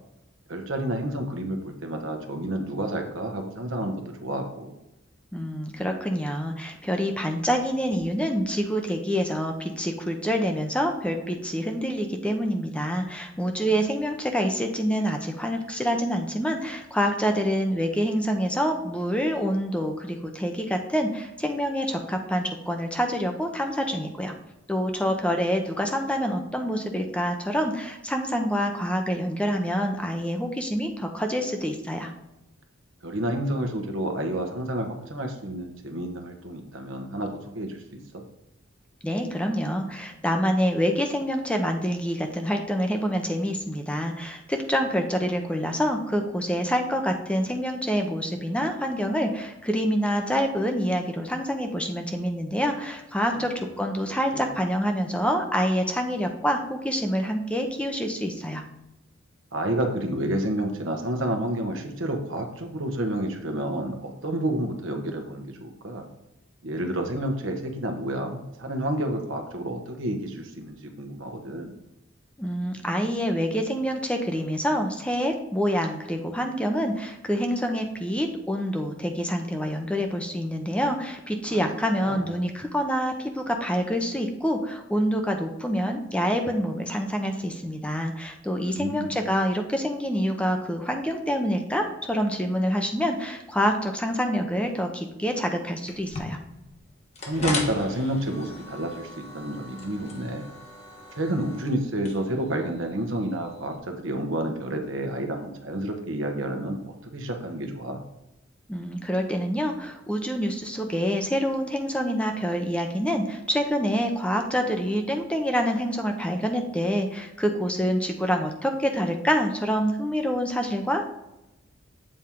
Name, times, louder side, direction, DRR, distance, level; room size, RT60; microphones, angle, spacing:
voice 1, 0.5-4.8 13.6-13.7 33.0-37.8 38.1-38.2 53.3-53.5 54.3-54.5 59.5-66.1 66.6-71.7 81.5-81.6 82.0-82.4 88.6-89.1 97.2-100.5 101.1-108.0, right 1 dB, 70° right, 4 dB, 1.1 m, -30 dB
voice 2, 5.3-24.3 24.7-32.1 39.0-58.6 72.4-96.4 108.7-121.1, equal, 5° left, 4 dB, 0.7 m, -26 dB
sound 1, 95.9-103.8, left 2 dB, 35° left, 1.2 m, -38 dB
7.7 x 4.4 x 3.7 m, 0.92 s
head